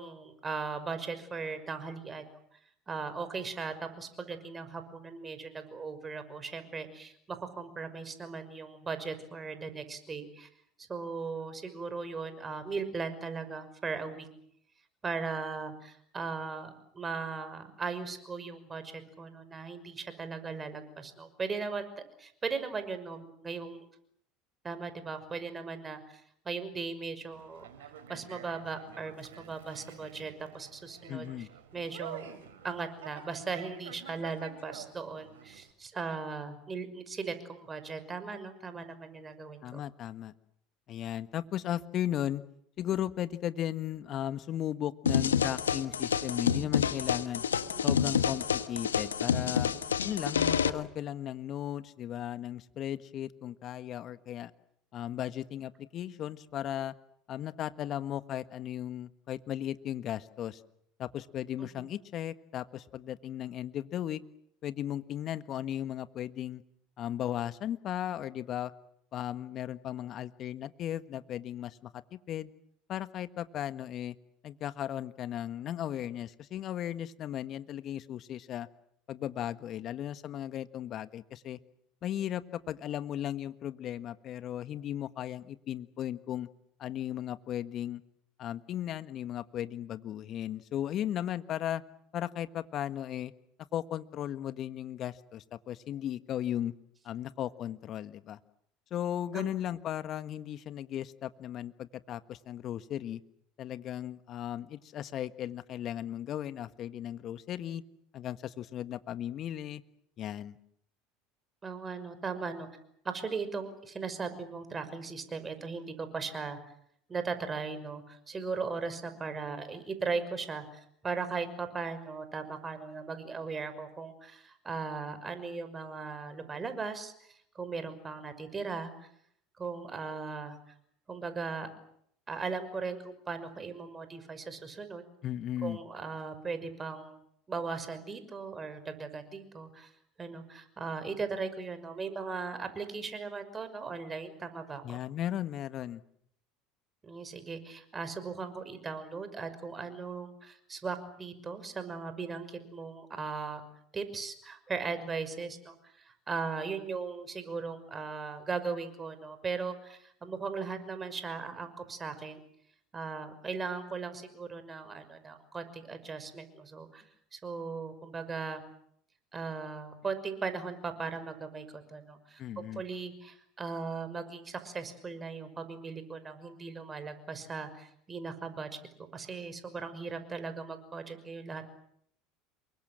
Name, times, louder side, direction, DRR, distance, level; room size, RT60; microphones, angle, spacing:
voice 1, 0.0-2.3 2.9-10.5 10.8-14.3 15.0-21.9 22.2-23.8 24.6-31.5 31.7-32.3 32.6-39.8 47.4-47.9 61.6-61.9 99.3-99.5 111.6-112.7 113.0-116.6 117.1-129.1 129.6-130.6 131.1-131.7 132.3-135.0 135.6-137.2 137.5-139.9 140.2-145.0 147.0-153.6 153.9-162.4 162.9-168.6 169.3-178.8 179.1-181.7, right 4 dB, 25° right, 10 dB, 5.9 m, -38 dB
Conversation, 27.3-35.7, right 9 dB, 80° right, 3.6 m, -48 dB
voice 2, 31.1-31.5 39.6-40.3 40.9-42.4 42.8-47.4 47.8-49.7 50.0-54.5 54.9-56.9 57.3-60.6 61.0-64.2 64.6-66.6 67.0-68.7 69.1-72.5 72.9-74.1 74.4-78.7 79.1-81.6 82.0-86.5 86.8-88.0 88.4-91.8 92.1-93.3 93.7-96.7 97.0-98.4 98.9-103.2 103.6-107.8 108.1-109.8 110.2-110.6 135.2-135.8 144.8-146.0 172.4-172.8, left 11 dB, 50° left, 13 dB, 1.5 m, -36 dB
sound 1, 45.1-50.7, left 8 dB, 90° left, 1.2 m, -28 dB
29.0 x 23.5 x 7.7 m, 0.70 s
hypercardioid pair, 75°, 0 cm